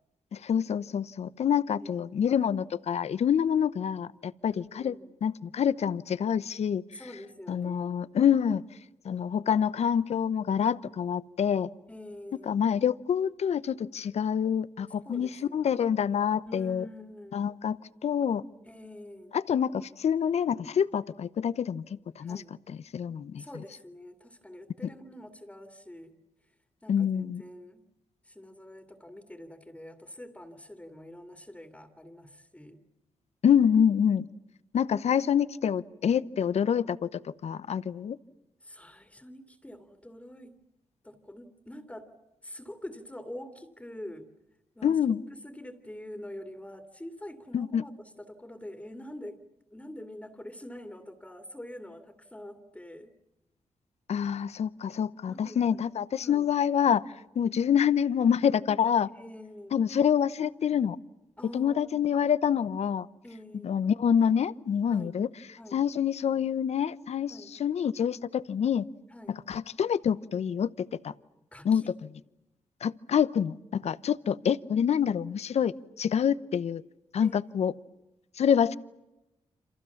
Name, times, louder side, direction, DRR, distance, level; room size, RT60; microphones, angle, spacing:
voice 1, 0.3-5.0 5.2-6.8 7.5-8.6 9.0-11.7 12.5-16.8 17.3-17.8 18.0-18.4 19.3-22.4 22.9-23.4 26.9-27.4 33.4-34.3 34.7-38.2 44.8-45.2 47.5-47.8 54.1-57.0 57.3-59.1 59.7-61.0 61.5-63.1 63.6-65.3 65.7-67.3 67.6-68.9 69.5-71.1 71.6-71.8 72.8-76.8 77.1-77.7 78.4-78.8, left 8 dB, 65° left, 16 dB, 0.9 m, -26 dB
voice 2, 1.7-2.1 4.5-5.1 6.9-8.0 11.9-12.6 15.0-15.8 16.5-17.5 18.6-19.4 22.2-22.5 23.4-26.2 26.8-27.9 28.2-32.8 38.6-40.6 41.0-42.1 42.4-44.3 44.8-45.0 45.3-49.4 49.7-53.1 55.3-55.8 56.2-56.5 59.2-59.8 61.4-62.1 63.2-63.8 64.9-65.2 65.6-65.8 67.3-67.6 69.1-69.4 71.5-71.9 77.2-77.4, left 1 dB, 10° left, 6 dB, 2.5 m, -45 dB
28.5 x 27.0 x 7.2 m, 0.95 s
cardioid pair, 90°, 12 cm